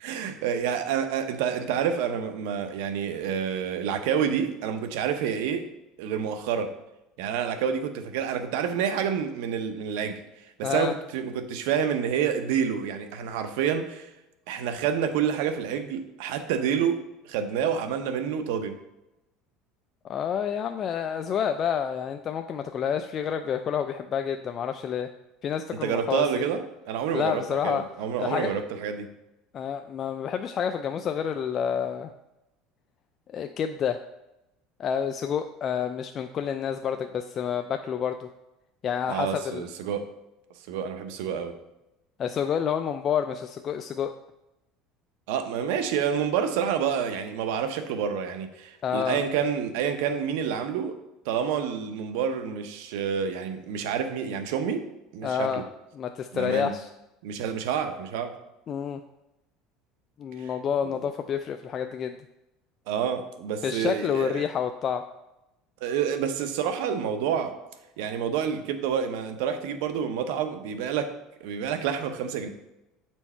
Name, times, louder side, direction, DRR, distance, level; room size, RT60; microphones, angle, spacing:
voice 1, 0.0-5.7 6.0-6.7 7.2-10.2 10.6-14.1 14.5-18.7 25.7-29.1 39.1-40.1 40.7-41.6 45.3-51.0 51.2-55.6 56.3-56.7 57.2-58.3 60.4-60.5 62.9-64.4 65.8-67.5 68.0-71.1 71.4-72.5, right 7 dB, 80° right, 8 dB, 0.8 m, -28 dB
voice 2, 10.6-10.9 20.0-25.1 25.4-26.5 27.1-27.8 28.2-28.5 29.5-32.1 33.3-34.0 34.8-38.3 38.8-39.6 42.2-44.1 48.8-49.2 55.2-55.6 55.9-56.9 58.7-59.0 60.2-62.2 63.6-65.0, left 8 dB, 35° left, 7 dB, 0.3 m, -29 dB
8.0 x 4.5 x 4.3 m, 0.93 s
cardioid pair, 135°, 0 cm